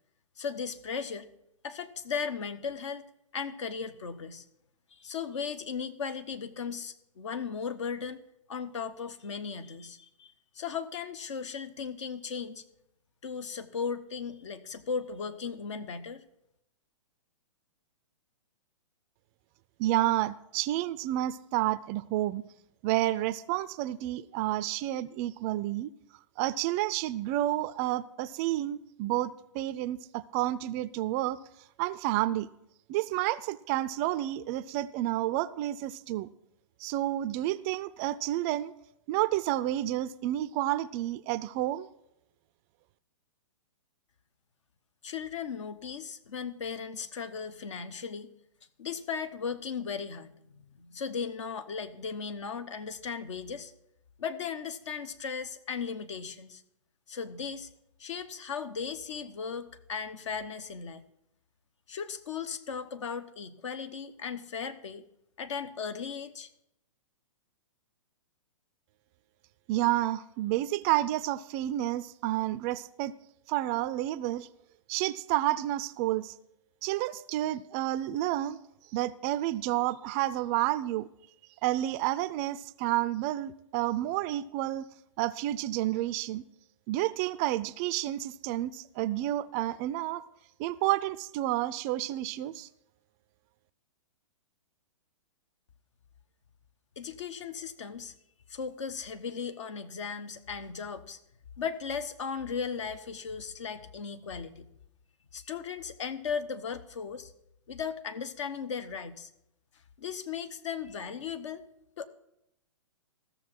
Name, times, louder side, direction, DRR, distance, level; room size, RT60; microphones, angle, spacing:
voice 1, 0.4-1.3 1.6-3.0 3.3-4.4 4.9-8.2 8.5-12.6 13.2-16.2 45.0-48.3 48.8-50.5 50.8-53.7 54.2-56.6 57.1-57.7 58.0-61.0 61.9-65.0 65.4-66.5 97.0-98.1 98.5-101.2 101.6-104.7 105.3-107.3 107.7-109.3 110.0-111.7 112.0-112.1, left 6 dB, 65° left, 12 dB, 1.0 m, -37 dB
voice 2, 19.8-22.4 22.8-25.9 26.4-31.4 31.8-32.5 32.9-36.3 36.8-38.7 39.1-41.9 69.7-73.1 73.5-74.5 74.9-76.3 76.8-78.6 78.9-81.1 81.6-84.9 85.2-86.4 86.9-90.2 90.6-92.7, right 15 dB, 30° right, 16 dB, 0.3 m, -30 dB
14.5 x 6.8 x 6.0 m, 0.81 s
hypercardioid pair, 120°, 17 cm